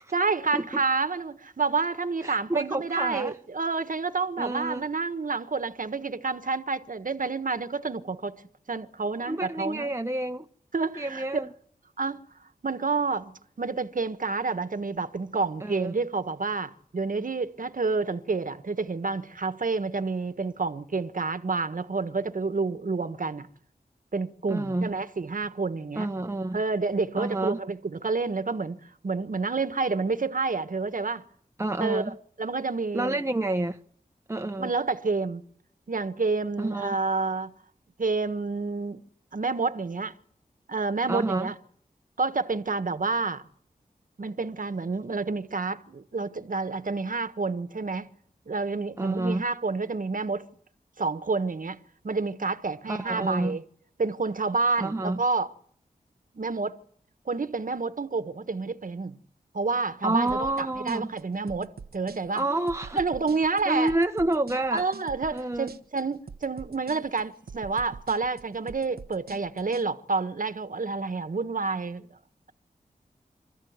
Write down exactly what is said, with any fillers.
ใช่คานค้ามันแบบว่าถ้ามีสามคไม่นก็ไม่ได้ครบค้าเออฉันก็ต้องแบบว่าเออมานั่งหลังขดหลังแข็งเป็นกิจกรรมฉันไปเล่นไปเล่นมาฉันก็สนุกของเขาฉันเขานะมันเป็นยังไงกับเขานะ อ่ะเองเกมเนี้ย เดี๋ยวอ่ะมันก็มันจะเป็นเกมการ์ดอ่ะมันจะมีแบบเป็นกล่องเกมที่เออเขาแบบว่าเดี๋ยวนี้ที่ถ้าเธอสังเกตอ่ะเธอจะเห็นบางคาเฟ่มันจะมีเป็นกล่องเกมการ์ดวางแล้วคนก็จะไปรวมรวมกันอ่ะเป็นกลุ่มใช่ไหมเออสี่ห้าคนอย่างเงี้ยเออเออเออเด็กเด็กเขาก็จะอ่าฮะรวมกันเป็นกลุ่มแล้วก็เล่นแล้วก็เหมือนเหมือนเหมือนนั่งเล่นไพ่แต่มันไม่ใช่ไพ่อ่ะเธอเข้าใจป่ะเออเออแล้วมันก็จะมี เราเล่นยังไงอ่ะเออเออมันแล้วแต่เกมอย่างเกมอ่าฮะเอ่อเกมแม่มดอย่างเงี้ยเออแม่มอ่าฮะดอย่างเงี้ยก็จะเป็นการแบบว่ามันเป็นการเหมือนเราจะมีการ์ดเราจะเราอาจจะมีห้าคนใช่ไหมเราจะมีอ่าฮะมีห้าคนก็จะมีแม่มดสองคนอย่างเงี้ยมันจะมีการ์ดแจกให้เออห้าเออใบเป็นคนชาวบ้านอ่าฮะแล้วก็แม่มดคนที่เป็นแม่มดต้องโกหกว่าตัวเองไม่ได้เป็นเพราะว่าอ๋ชาวบ้านจะต้องจับให้อได้ว่าใครเป็นแม่มดเธอเข้าใจป่ะอ๋อสนุกตรงเนี้ยแหละ เออน่าสนุกอ่ะเออเธอเออฉันฉันฉันมันก็เลยเป็นการแบบว่าตอนแรกฉันก็ไม่ได้เปิดใจอยากจะเล่นหรอกตอนแรกก็อะไรอ่ะวุ่นวาย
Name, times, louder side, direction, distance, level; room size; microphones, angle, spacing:
voice 1, 0.1-8.4 8.7-9.9 10.7-11.4 12.0-12.2 12.6-23.5 24.1-26.1 26.5-31.3 31.8-32.1 32.4-33.2 34.6-35.4 35.9-37.5 38.0-39.0 39.3-40.1 40.7-41.6 42.2-43.4 44.2-48.1 48.5-50.5 51.0-51.8 52.0-53.6 54.0-55.5 56.3-56.8 57.2-59.2 59.5-62.4 63.0-63.9 64.7-72.1, right 4 dB, 60° right, 1.5 m, -29 dB
voice 2, 2.2-3.3 4.4-4.9 9.3-10.5 11.0-11.5 15.6-16.0 24.5-24.9 25.9-26.6 27.2-27.6 31.6-32.1 32.9-33.8 34.3-34.7 36.6-36.9 41.1-41.5 49.0-49.4 52.9-53.6 54.8-55.2 60.0-61.1 62.3-63.0 63.7-64.8 65.3-65.7, right 2 dB, 20° right, 1.1 m, -29 dB
sound 1, 60.3-69.9, right 5 dB, 90° right, 1.1 m, -45 dB
27.5 x 13.5 x 9.6 m
cardioid pair, 45°, 16 cm